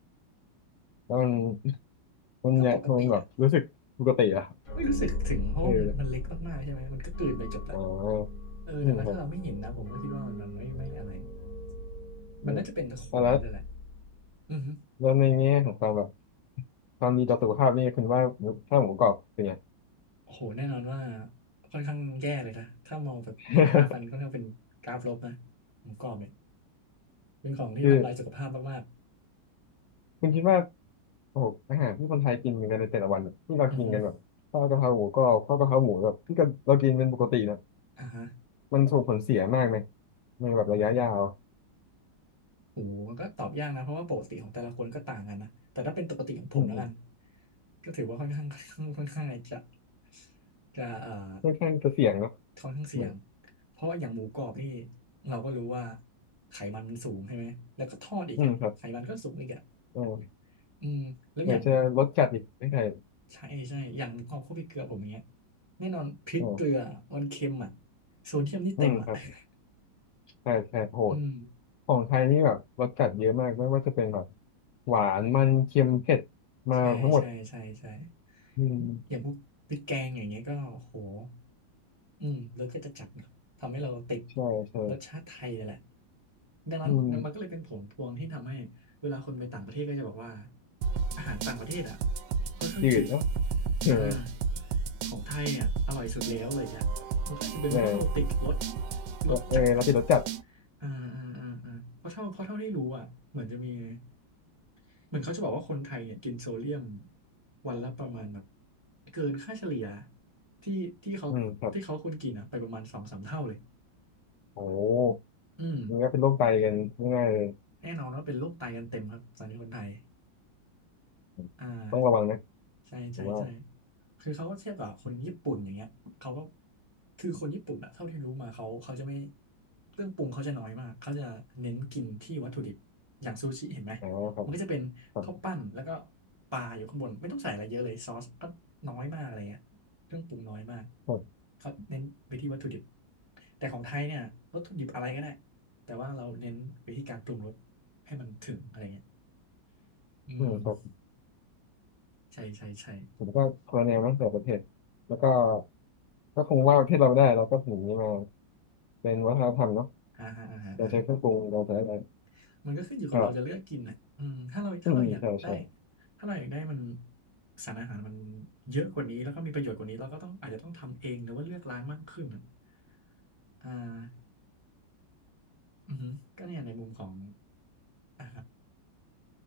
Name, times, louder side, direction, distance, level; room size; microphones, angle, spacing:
voice 1, 1.1-1.8 2.4-3.7 4.0-4.5 5.6-5.9 7.7-8.3 8.8-9.2 12.5-12.6 13.1-13.4 15.0-16.1 17.0-19.6 23.4-23.9 27.8-28.1 30.2-30.7 31.4-34.1 34.5-37.6 38.7-39.8 40.4-41.3 46.5-46.8 51.4-52.3 52.9-53.1 58.4-58.7 60.0-60.2 61.5-63.0 66.4-66.5 68.8-69.2 70.5-71.2 71.9-74.2 74.9-76.3 76.7-77.3 78.6-79.0 84.4-85.0 86.9-87.2 92.8-93.2 93.8-94.2 97.7-98.0 99.3-100.3 111.3-111.7 114.6-115.2 115.9-117.5 121.4-121.5 121.9-122.4 123.2-123.5 134.0-134.5 135.2-135.3 141.1-141.2 150.4-150.7 153.2-154.6 155.1-155.6 156.4-158.3 159.0-159.9 160.8-162.0 163.1-163.3 164.9-165.6, left 9 dB, 70° left, 1.1 m, -25 dB
voice 2, 2.6-3.1 4.7-7.8 8.7-11.3 12.4-13.6 14.5-14.8 20.3-21.3 21.7-24.6 24.8-25.4 25.8-26.3 27.4-28.9 33.7-34.0 38.0-38.4 42.8-47.1 47.8-49.7 50.1-50.3 50.7-51.4 52.6-53.2 53.8-55.0 55.2-56.0 56.5-58.5 58.8-59.6 60.8-61.8 63.3-65.3 65.8-67.8 68.2-69.4 71.1-71.5 76.7-79.4 79.7-81.4 82.2-83.3 83.6-84.3 84.9-85.8 86.7-90.6 91.2-92.0 92.6-93.1 93.9-94.4 95.1-98.6 99.2-99.7 100.8-104.1 105.1-107.1 107.6-108.5 109.1-110.1 110.6-111.4 111.7-113.6 115.6-116.0 117.8-120.0 121.6-122.0 122.9-123.7 124.2-125.9 126.2-126.5 127.2-129.3 130.0-132.8 133.2-134.1 134.5-136.1 136.5-138.6 138.8-139.6 140.1-140.9 141.6-142.9 143.4-145.4 145.9-147.6 148.1-149.0 150.3-150.8 152.3-153.1 160.2-161.0 162.3-165.7 166.2-167.1 167.6-172.5 173.6-174.2 175.9-177.4 178.2-178.4, equal, 20° right, 0.7 m, -36 dB
sound 1, 4.6-14.3, left 2 dB, 50° left, 1.4 m, -37 dB
sound 2, 90.8-100.4, right 4 dB, 70° right, 1.1 m, -32 dB
3.4 x 2.4 x 3.8 m
omnidirectional pair, 2.1 m